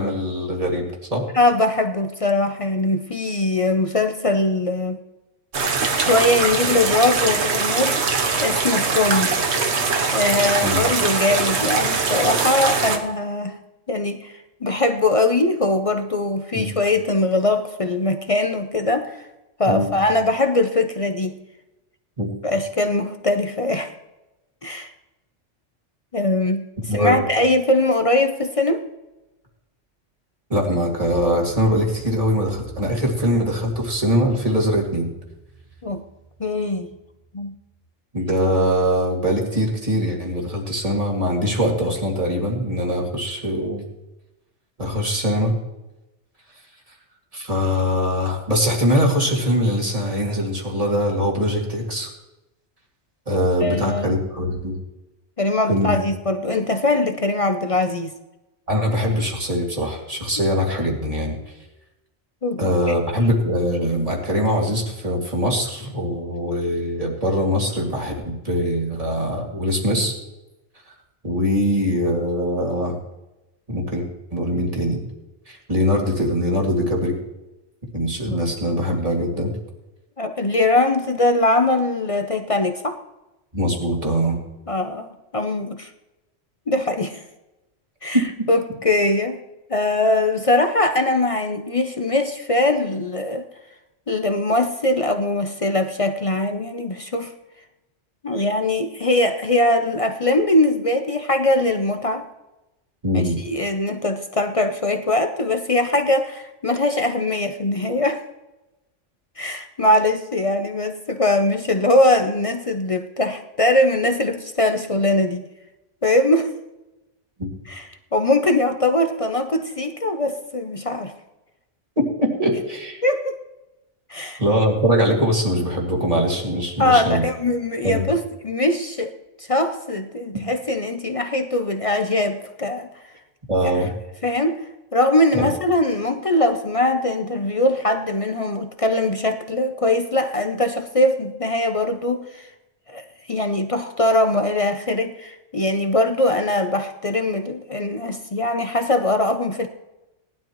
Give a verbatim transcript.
الغريب صح؟ اه بحبه بصراحة، يعني في مسلسل شوية يميل للرعب والغموض اسمه فروم. آه برضه جامد يعني بصراحة. آه يعني بحبه قوي. هو برضه في مم. شوية انغلاق في المكان وكده. ف- مم. فأنا بحب الفكرة دي مم. بأشكال مختلفة يعني. آم، سمعت طيب. أي فيلم قريب في السينما؟ لا، ما كسينما بقالي كتير قوي ما دخلت. انا اخر فيلم دخلته في السينما الفيل الازرق اتنين. اوكي. ده بقالي كتير كتير يعني ما دخلت السينما، ما عنديش وقت اصلا تقريبا ان انا اخش اخش السينما. ف بس احتمال اخش الفيلم اللي لسه هينزل ان شاء الله، ده اللي هو بروجكت اكس، آه بتاع آه، كريم عبد العزيز. كريم عبد فيلم. العزيز برضو انت فان لكريم عبد العزيز؟ انا بحب الشخصيه دي بصراحه، شخصيه ناجحه جدا يعني. أه اوكي. بحب أه مع كريم عبد العزيز في, في مصر وبره مصر. بحب أه ويل سميث، و أه ممكن نقول مين تاني، ليوناردو ليوناردو دي كابري من الناس اللي انا بحبها جدا. اللي رامز ده اللي عمل تايتانيك صح؟ مظبوط اه. اه أمور. دي حقيقة. اوكي. آه بصراحة انا مع مش مش فان ل- لممثل او ممثلة بشكل عام، يعني بشوف يعني هي هي الافلام بالنسبة لي حاجة للمتعة. مم. ماشي ان انت تستمتع بشوية وقت، بس هي حاجة ملهاش اهمية في النهاية. معلش يعني، بس فمش اللي هو الناس اللي بتحترم الناس اللي بتشتغل الشغلانة دي، فاهم؟ وممكن يعتبر تناقض سيكا، بس مش عارفة. لا انا بتفرج عليكم بس مش بحبكم، معلش مش اه مش لا، هينفع. م- م- يا بص، مش شخص ت- تحسي ان انتي ناحيته بالاعجاب ك... ك... اه. فاهم؟ رغم ان ايوه. مثلا ممكن لو سمعت انترفيو لحد منهم واتكلم بشكل كويس، لا انت شخصية في النهاية برضو يعني تحترم والى اخره. يعني برضو انا بحترم ال- الناس يعني حسب ارائهم في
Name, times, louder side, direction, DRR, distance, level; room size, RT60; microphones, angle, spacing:
voice 1, 0.0-1.3 10.6-10.8 16.5-16.7 19.7-19.9 22.2-22.4 26.9-27.2 30.5-35.1 38.1-43.8 44.8-45.5 47.3-52.1 53.3-54.8 55.7-56.0 58.7-61.4 62.6-70.1 71.2-73.0 73.7-74.0 74.3-75.0 75.5-77.2 77.9-79.5 83.5-84.4 88.1-88.5 103.0-103.4 117.4-117.5 122.0-123.0 124.2-127.2 127.8-128.1 133.5-133.9 135.3-135.5, equal, 30° right, -1 dB, 2.4 m, -22 dB
voice 2, 1.3-5.0 6.0-9.3 10.1-13.6 13.9-19.3 19.6-21.4 22.4-23.9 24.6-24.9 26.1-26.7 26.9-28.8 35.8-36.0 36.4-36.9 37.3-37.5 53.6-54.1 55.4-58.1 62.4-62.6 78.2-78.4 80.2-83.0 84.7-85.9 86.7-87.2 88.0-88.2 88.5-89.4 89.7-93.4 94.1-97.3 98.2-102.2 103.1-108.2 109.4-115.4 116.0-116.5 117.7-121.1 123.0-123.4 124.1-124.4 126.8-129.1 129.4-132.9 133.6-133.8 134.2-134.6 134.9-142.5 142.9-149.7, left 2 dB, 35° left, 6 dB, 0.6 m, -21 dB
sound 1, 5.5-13.0, right 4 dB, 65° right, 1.3 m, -22 dB
sound 2, 31.0-37.8, right 2 dB, 45° right, 3.9 m, -44 dB
18.5 x 11.5 x 3.1 m, 1.0 s
omnidirectional pair, 1.2 m